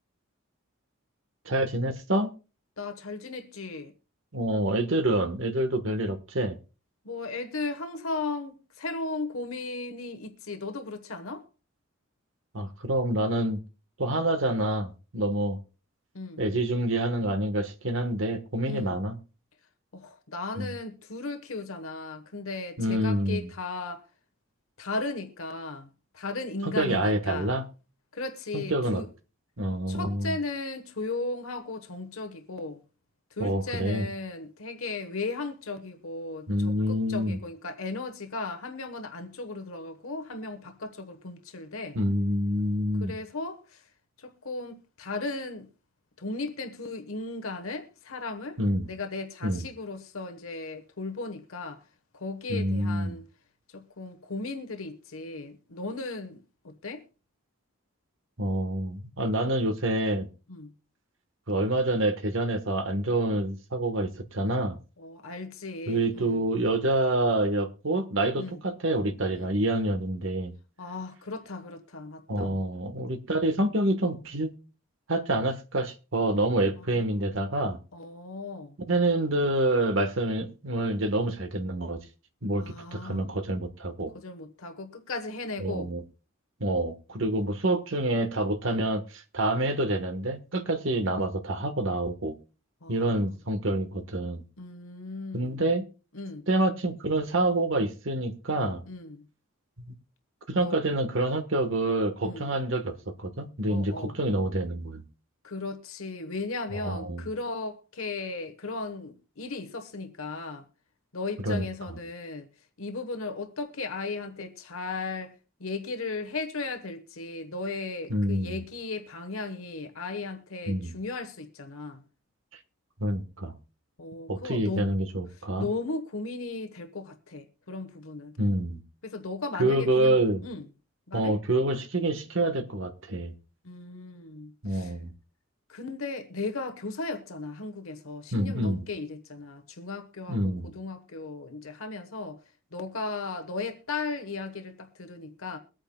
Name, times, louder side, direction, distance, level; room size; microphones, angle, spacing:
voice 1, 1.4-2.3 4.3-6.6 12.5-13.6 14.0-15.6 16.4-19.2 20.6-20.7 22.8-23.5 26.6-27.6 28.5-29.0 29.6-30.3 33.4-34.1 36.5-37.4 41.9-43.1 48.6-48.9 49.4-49.7 52.5-53.2 58.4-60.3 61.5-64.8 65.9-70.5 72.3-74.5 75.1-77.8 78.9-82.0 82.4-82.6 82.9-84.1 85.6-86.0 86.6-92.3 92.9-94.4 95.3-95.8 96.5-98.8 100.5-105.0 106.7-107.3 111.4-111.6 118.1-118.6 120.7-121.0 123.0-123.5 124.3-125.7 128.4-128.8 129.6-130.4 131.1-133.3 134.6-135.1 138.3-138.9 140.3-140.7, right 1 dB, 60° right, 1.3 m, -27 dB
voice 2, 2.8-3.9 7.0-11.4 16.1-16.4 18.7-19.0 19.9-24.0 24.8-25.9 26.1-27.5 28.1-29.1 29.9-32.8 33.4-42.0 43.0-43.9 44.2-45.7 46.2-48.6 48.8-51.8 52.1-53.2 53.7-57.0 60.5-60.7 65.0-66.4 68.4-68.6 69.4-69.5 70.8-72.6 76.8-77.3 77.9-78.8 82.6-83.3 84.1-85.9 92.8-93.2 94.6-95.6 96.1-96.4 98.9-99.3 100.6-100.8 102.2-102.5 103.7-104.1 105.4-110.7 111.1-112.5 112.8-115.3 115.6-122.0 124.0-124.9 125.6-128.3 129.0-130.6 131.1-131.4 133.6-134.9 135.7-142.4 142.7-145.6, left 3 dB, 75° left, 1.1 m, -36 dB
22.5 x 9.0 x 2.2 m
head